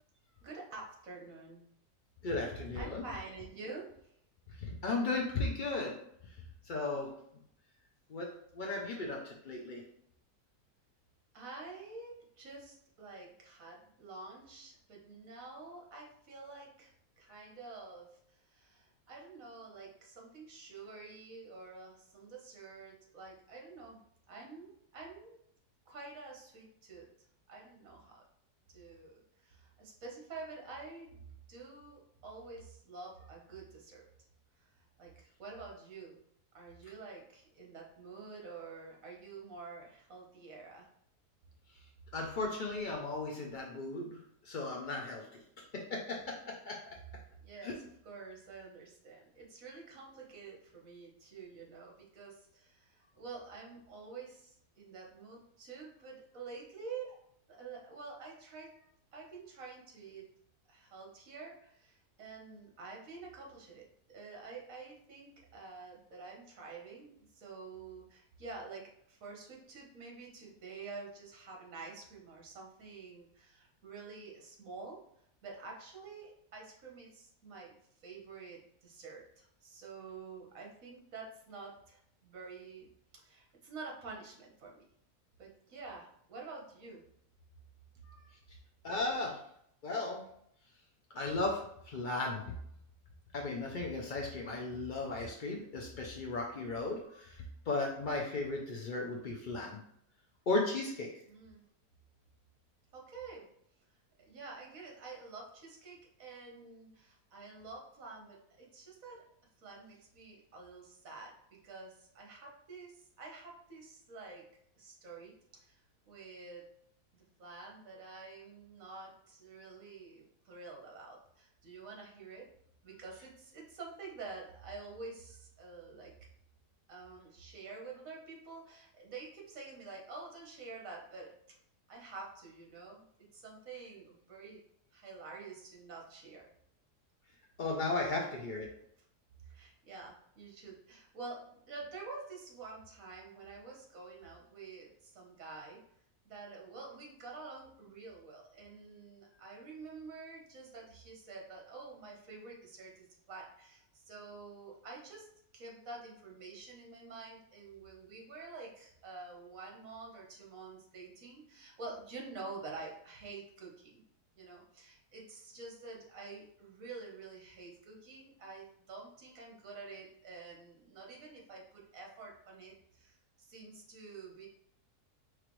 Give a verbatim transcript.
Good afternoon. Good I'm afternoon. fine, and you? I'm doing pretty good. So, what what have you been up to lately? I just like had lunch, but now I feel like kind of, I don't know, like something sugary or uh, some dessert. Like I don't know. I'm I'm quite a sweet tooth. I don't know how to specify, but I do always love a good dessert. Like, what about you? Are you like in that mood or are you more healthy era? Unfortunately, I'm always in that mood, so I'm not healthy. Yes, of course, I understand. It's really complicated for me too, you know, because, well, I'm always in that mood too, but lately, uh, well, I tried, I've been trying to eat healthier and I've been accomplishing it. Uh, I, I think uh, that I'm thriving. So, yeah, like for sweet tooth, maybe today I'll just have an ice cream or something really small. But actually, ice cream is my favorite dessert. So I think that's not very, it's not a punishment for me. But yeah, what about you? Ah, well, I love flan. I mean, nothing against ice cream. I love ice cream, especially Rocky Road. But my favorite dessert would be flan or cheesecake. Mm, okay. Yeah, I get it. I love cheesecake and I love flan, but it's just that flan makes me a little sad because I have this I have this like story with the flan that I'm not really thrilled about. Do you want to hear it? Because it's it's something that I always uh, like um, share with other people. They keep saying to me like, "Oh, don't share that," but I have to. You know, it's something very hilarious to not share. Oh, now I have to hear it. Yeah, you should. Well, uh, there was this one time when I was going out with some guy that, uh, well, we got along real well. And I remember just that he said that, oh, my favorite dessert is flan. So I just kept that information in my mind. And when we were like uh, one month or two months dating, well, you know that I hate cooking, you know. It's just that I really, really hate cooking. I don't think I'm good at it, and not even if I put effort on it, seems to be.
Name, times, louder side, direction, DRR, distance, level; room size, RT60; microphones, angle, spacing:
voice 1, 0.4-1.6 2.7-4.1 11.3-24.0 24.3-25.4 25.9-27.1 27.5-28.2 28.7-31.2 31.5-34.1 34.6-36.2 36.5-40.9 47.4-57.2 57.5-58.8 59.1-60.3 60.7-75.0 75.4-82.9 83.1-84.8 85.4-87.0 101.3-101.6 102.9-103.5 104.3-109.3 109.6-114.5 114.8-115.8 116.1-116.7 117.4-122.5 122.8-126.1 126.9-131.4 131.9-134.6 134.9-136.5 139.5-145.8 146.2-164.0 164.4-174.5, right 4 dB, 60° right, 0 dB, 1.4 m, -49 dB
voice 2, 2.2-3.0 4.6-6.0 6.6-7.1 8.1-8.3 8.5-9.8 42.1-44.2 44.4-45.4 45.7-47.0 47.6-47.7 88.0-88.1 88.8-89.4 89.8-90.2 91.1-92.4 93.3-99.8 100.5-101.1 137.6-138.7, left 2 dB, 80° left, -1 dB, 0.4 m, -36 dB
4.9 x 3.2 x 3.1 m, 0.69 s
omnidirectional pair, 1.7 m